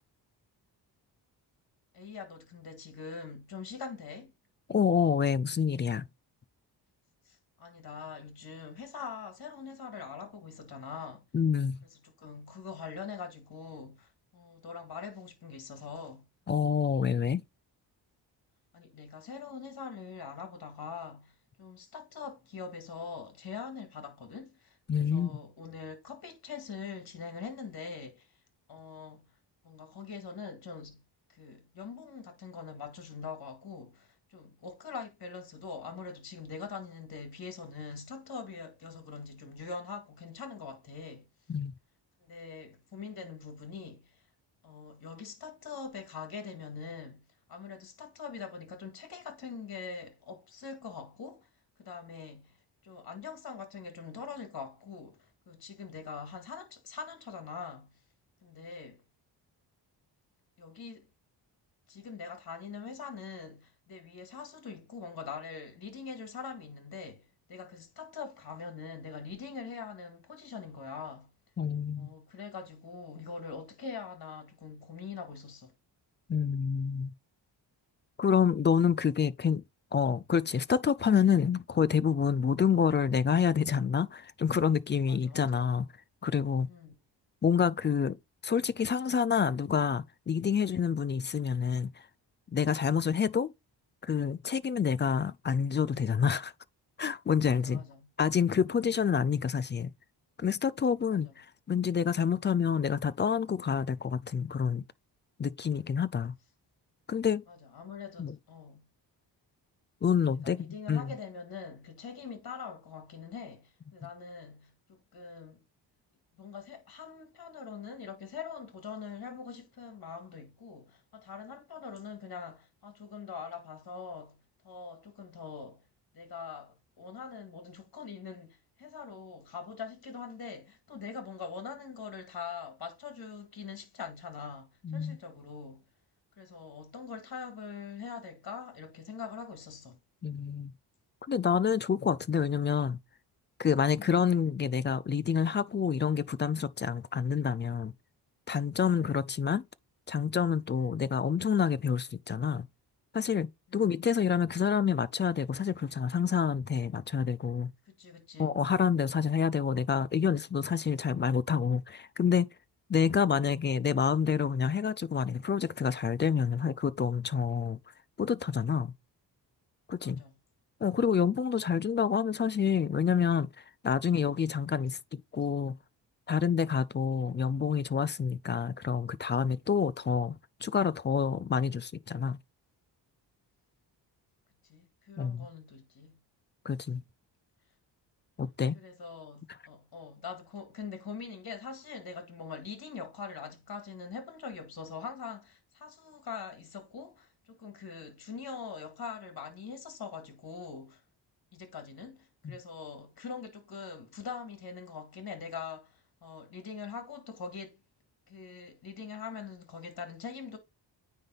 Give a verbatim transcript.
에이야, 너 근데 지금 좀 시간 돼? 오, 오, 왜, 무슨 일이야? 아니, 나 요즘 회사, 새로운 회사를 알아보고 있었잖아. 음, 그래서 조금 그거 관련해가지고, 어, 너랑 말해보고 싶은 게 있어서. 어, 왜, 왜? 아니, 내가 새로운 회사를 알아보다가 좀 스타트업 기업에서 제안을 받았거든? 음, 그래서 오늘 커피 챗을 진행을 했는데, 어, 뭔가 거기에서는 좀 그 연봉 같은 거는 맞춰준다고 하고, 좀 워크라이프 밸런스도 아무래도 지금 내가 다니는 데 비해서는 스타트업이어서 그런지 좀 유연하고 괜찮은 것 같아. 음, 근데 고민되는 부분이 어, 여기 스타트업에 가게 되면은 아무래도 스타트업이다 보니까 좀 체계 같은 게 없을 것 같고, 그 다음에 좀 안정성 같은 게 좀 떨어질 것 같고, 그리고 지금 내가 한 사 년, 사 년 차잖아. 근데 여기 지금 내가 다니는 회사는 내 위에 사수도 있고 뭔가 나를 리딩해줄 사람이 있는데 내가 그 스타트업 가면은 내가 리딩을 해야 하는 포지션인 거야. 음, 어, 그래가지고 이거를 어떻게 해야 하나 조금 고민하고 있었어. 음. 그럼 너는 그게, 괜, 어, 그렇지. 스타트업 하면은 거의 대부분 모든 거를 내가 해야 되지 않나? 좀 그런 느낌이 맞아, 맞아. 있잖아. 그리고 음, 뭔가 그, 솔직히 상사나 누가 리딩 해주는 분이 있으면은 내가 잘못을 해도 그 책임은 내가 안 져도 되잖아. 뭔지 맞아, 알지? 맞아. 아직 그 포지션은 아니니까, 사실. 근데 스타트업은 맞아. 왠지 내가 잘못하면 내가 다 떠안고 가야 될 것 같은 그런 느낌이긴 하다. 근데, 맞아. 아무래도, 뭐, 어, 넌 내가 어때? 리딩을 하게 음, 되면은 그 책임이 따라올 것 같기는 해. 근데 나는 조금 뭔가 새- 한편으로는 이렇게 새로운 도전을 해보고 싶은 마음도 있고, 아, 다른 한편으로는 그냥 아, 조금 더 알아봐서 더 조금 더 내가 원하는 모든 조건이 있는 회사로 가보자 싶기도 한데, 또 내가 뭔가 원하는 거를 다 맞춰주기는 쉽지 않잖아, 음, 현실적으로. 그래서 어떤 걸 타협을 해야 될까? 이렇게 생각을 하고 있었어. 음. 근데 나는 좋을 것 같은데, 왜냐면, 그, 만약 그런 게 내가 리딩을 하고 이런 게 부담스럽지 않, 않는다면, 단점은 그렇지만, 장점은 또 내가 엄청나게 배울 수 있잖아. 사실, 누구 음, 밑에서 일하면 그 사람에 맞춰야 되고, 사실 그렇잖아. 상사한테 맞춰야 되고, 그치, 어, 그치. 어, 하라는 대로 사실 해야 되고, 내가 의견 있어도 사실 잘 말 못하고. 근데 내가 만약에 내 마음대로 그냥 해가지고 만약에 프로젝트가 잘 되면 사실 그것도 엄청 뿌듯하잖아. 그치? 맞아. 어, 그리고 연봉도 잘 준다고 하면 사실, 왜냐면 나중에 여기 잠깐 있, 있고, 다른 데 가도 연봉이 좋았으니까, 그럼 그 다음에 또 더, 추가로 더 많이 줄 수 있잖아. 그치. 그런 어, 거는 또 있지. 그지? 어때? 그래서 어, 어 나도 고, 근데 고민인 게 사실 내가 좀 뭔가 리딩 역할을 아직까지는 해본 적이 없어서 항상 사수가 있었고 조금 그 주니어 역할을 많이 했었어가지고 이제까지는 그래서 그런 게 조금 부담이 되는 것 같긴 해. 내가 어, 리딩을 하고 또 거기에 그 리딩을 하면은 거기에 따른 책임도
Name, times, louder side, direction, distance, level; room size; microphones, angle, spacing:
voice 1, 1.9-4.3 7.3-11.3 12.2-16.3 18.7-28.3 28.7-29.3 29.6-31.0 31.3-41.3 42.2-44.2 44.6-51.5 51.8-52.6 52.8-58.0 58.4-59.0 60.6-61.1 61.9-71.3 72.0-75.7 85.1-85.7 86.7-86.9 90.6-90.9 93.0-93.2 97.4-98.1 98.8-99.0 101.1-101.3 107.5-108.9 110.4-115.6 116.4-124.4 124.6-125.8 126.1-135.8 136.4-140.0 148.8-149.2 150.8-151.0 153.7-154.0 157.9-159.0 170.0-170.4 174.1-174.2 184.6-186.2 188.7-201.0 201.5-207.8 208.3-210.6, left 6 dB, 55° left, 2.2 m, -43 dB
voice 2, 4.7-6.1 11.3-11.8 16.5-17.4 24.9-25.4 41.5-41.7 71.6-72.1 76.3-77.1 78.2-79.6 79.9-85.9 86.2-86.7 87.4-88.2 88.4-91.9 92.5-93.5 94.0-96.5 97.0-97.8 98.2-99.9 100.4-104.8 105.4-106.3 107.1-107.4 108.2-108.4 110.0-111.1 114.0-114.1 134.8-135.2 140.2-140.7 141.3-143.0 143.6-147.9 148.5-149.6 150.1-152.7 153.1-157.7 158.4-162.5 162.9-167.8 168.2-168.9 169.9-170.2 170.8-173.5 173.8-175.8 176.3-180.4 180.6-182.4 185.2-185.5 186.7-187.0 188.4-188.8, left 7 dB, 25° left, 0.3 m, -28 dB
9.3 x 3.5 x 4.0 m
cardioid pair, 100°, 43 cm